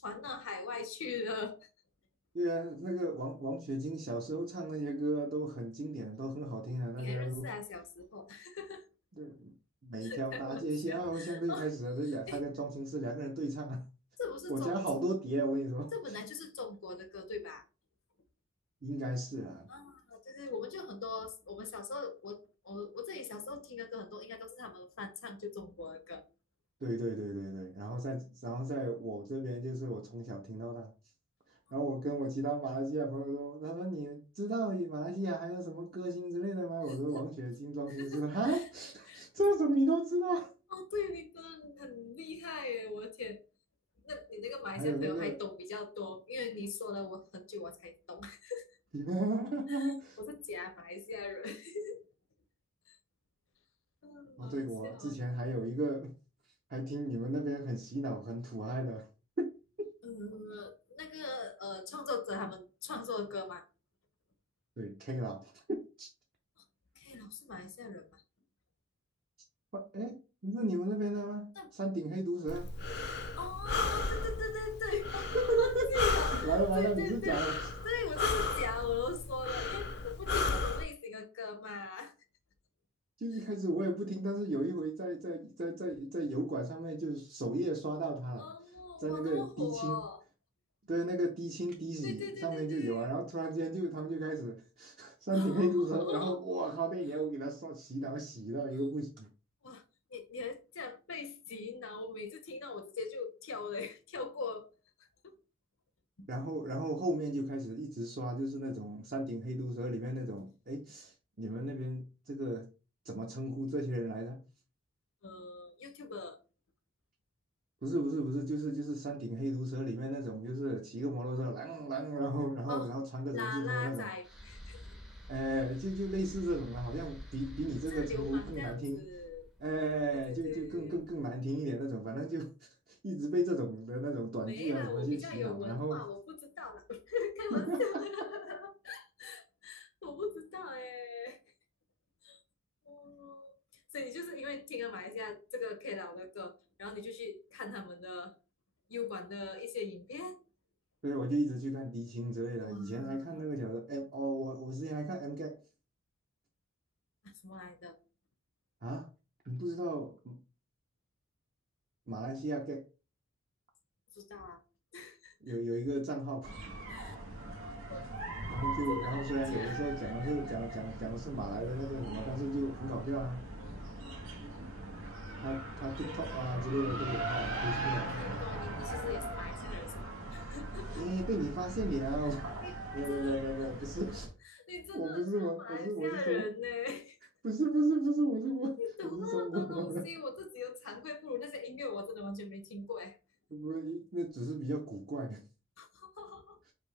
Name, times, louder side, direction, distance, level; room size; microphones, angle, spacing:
voice 1, 0.0-1.7 6.7-8.8 10.0-11.7 12.3-12.4 14.2-14.8 15.9-17.6 19.7-22.4 22.6-26.2 36.9-37.2 37.9-38.6 39.1-39.5 40.7-43.4 44.0-48.7 49.7-49.9 50.2-52.0 52.9-53.0 54.0-55.1 60.0-63.6 67.0-68.2 71.6-71.7 73.4-77.4 77.8-82.1 88.4-90.2 92.0-93.1 95.3-96.4 99.6-99.8 100.1-104.7 105.2-105.4 106.2-106.3 115.2-116.4 122.7-122.9 123.3-124.8 127.9-129.5 130.1-131.0 134.5-141.4 142.2-142.4 142.9-143.5 143.9-148.3 148.9-150.4 152.6-153.4 157.4-158.0 164.1-164.6 164.9-165.6 166.9-167.2 167.9-168.4 168.9-170.3 173.6-174.2 178.1-181.1 182.6-182.7 183.1-183.4 184.5-187.2 188.8-193.2 195.8-196.6, left 4 dB, 75° left, 0.8 m, -41 dB
voice 2, 2.3-7.5 9.2-9.5 9.8-13.8 14.5-15.9 18.8-19.7 26.8-30.9 31.7-40.5 44.8-45.4 48.9-50.2 54.4-56.1 56.7-59.1 59.4-59.5 59.8-59.9 64.8-66.1 69.7-72.7 75.3-76.1 76.4-77.7 83.2-88.5 89.0-90.0 90.9-99.3 106.3-112.7 113.1-114.4 117.8-124.1 125.3-129.0 129.6-132.5 133.0-136.0 137.5-138.0 151.0-155.6 158.8-159.1 159.5-160.4 162.1-162.8 165.4-166.5 167.0-167.1 168.5-173.5 175.4-178.4 181.0-182.5 182.9-184.3 184.9-186.4 187.4-190.1 193.5-195.4, right 1 dB, 40° right, 0.6 m, -35 dB
Breathing, 72.5-80.8, left 3 dB, 50° left, 0.5 m, -35 dB
sound 1, 124.2-131.4, equal, ahead, 0.5 m, -50 dB
sound 2, 166.4-184.3, right 2 dB, 75° right, 1.4 m, -40 dB
5.1 x 2.7 x 3.2 m
head